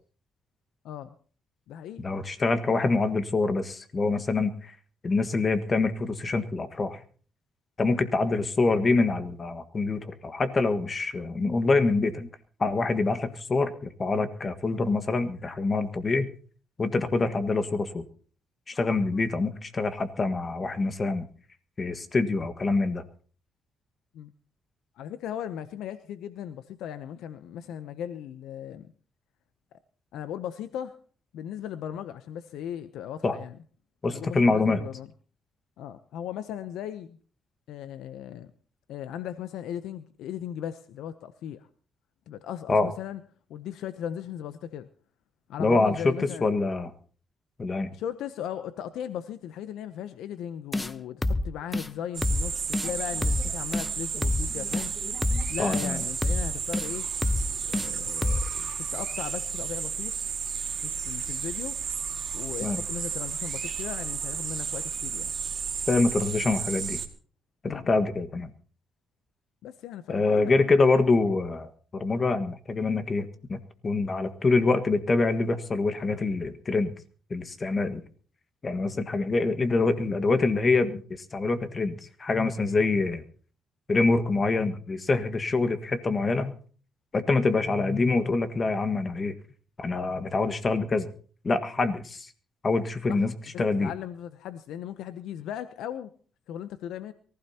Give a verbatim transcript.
اه، ده حقيقي. لو تشتغل كواحد معدل صور بس، اللي هو مثلا الناس اللي هي بتعمل فوتو سيشن في الافراح، انت ممكن تعدل الصور دي من على الكمبيوتر، او حتى لو مش من اونلاين من بيتك، واحد يبعت لك الصور، يرفع لك فولدر مثلا بحجمها الطبيعي، وانت تاخدها تعدلها صوره صوره. تشتغل من البيت، او ممكن تشتغل حتى مع واحد مثلا في استوديو او كلام من ده. مم. على فكره، هو ما في مجالات كتير جدا بسيطه، يعني ممكن مثلا مجال ال- انا بقول بسيطه بالنسبه للبرمجه عشان بس ايه تبقى واضحه صح، يعني. انا بقول وسط في بسيطه بالنسبه المعلومات. للبرمجه. اه، هو مثلا زي آه آه عندك مثلا ايديتنج ايديتنج بس اللي هو التقطيع، تبقى تقصقص اه، مثلا وتضيف شويه ترانزيشنز بسيطه كده على اللي هو على برامج زي الشورتس مثلا ولا ولا ايه؟ شورتس، او التقطيع البسيط، الحاجات اللي هي ما فيهاش ايديتنج وتحط معاها ديزاين في النص، تلاقي بقى ان الشاشه عماله تلف وتدوس كده، فاهم؟ لا اه يعني تمام. انت هنا هتضطر ايه، آه، تقطع بس تقطيع بسيط في في الفيديو، تمام، وتحط مثلا ترانزيشن بسيط كده، يعني مش هياخد منك وقت كتير يعني. فاهم الترانزيشن والحاجات دي، مم. فتحتها قبل كده تمام. بس يعني آه، فالحوار غير كده برضو، آه، برمجة يعني محتاجة منك إيه؟ إنك تكون على طول الوقت بتتابع اللي بيحصل والحاجات اللي- الترند في الاستعمال. يعني مثلا حاجة الأدوات الأدوات اللي هي بيستعملوها كترند، حاجة مثلا زي فريم ورك معين بيسهل الشغل في حتة معينة، فأنت ما تبقاش على قديمه وتقول لك لا يا عم أنا إيه، أنا متعود أشتغل بكذا. لا، حدث، حاول تشوف الناس صح، لازم بتشتغل بيه. تتعلم وتتحدث، لان ممكن حد يجي يسبقك او شغلانتك تضيع منك.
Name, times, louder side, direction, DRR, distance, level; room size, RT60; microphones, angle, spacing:
voice 1, 0.8-1.2 1.7-2.0 24.1-24.3 25.0-28.9 30.1-31.0 31.3-33.6 34.1-35.1 35.8-37.2 37.7-38.5 38.9-41.7 42.3-43.2 43.5-44.9 45.5-46.5 47.9-54.9 55.5-57.1 57.7-60.1 60.8-61.8 62.3-65.3 67.6-67.9 69.6-70.7 93.1-96.1 96.5-97.1, left 10 dB, 85° left, 12 dB, 0.7 m, -37 dB
voice 2, 2.0-4.7 5.0-7.0 7.8-12.3 12.6-16.3 16.8-18.0 18.7-21.2 21.8-23.0 33.2-33.4 34.0-34.8 42.7-42.9 45.6-46.9 47.6-47.9 54.7-56.0 62.6-62.8 65.9-67.0 67.6-68.5 70.1-76.9 77.3-78.0 78.6-81.0 81.3-83.2 83.9-86.5 87.1-89.3 89.8-91.1 91.4-92.3 92.6-93.9, left 3 dB, 35° left, 10 dB, 1.5 m, -25 dB
sound 1, 50.7-50.9 51.2-51.4 51.7-51.9 52.2-52.4 52.7-52.9 53.2-53.4 53.7-53.9 54.2-54.4 54.7-54.9 55.2-55.4 55.7-55.9 56.2-56.4 56.7-56.9 57.2-57.4 57.7-57.9 58.2-58.4, left 2 dB, 15° left, 0.8 m, -26 dB
sound 2, 52.1-67.1, right 6 dB, 50° right, 2.2 m, -33 dB
23.5 x 15.5 x 2.9 m, 0.42 s
cardioid pair, 90°, 0 cm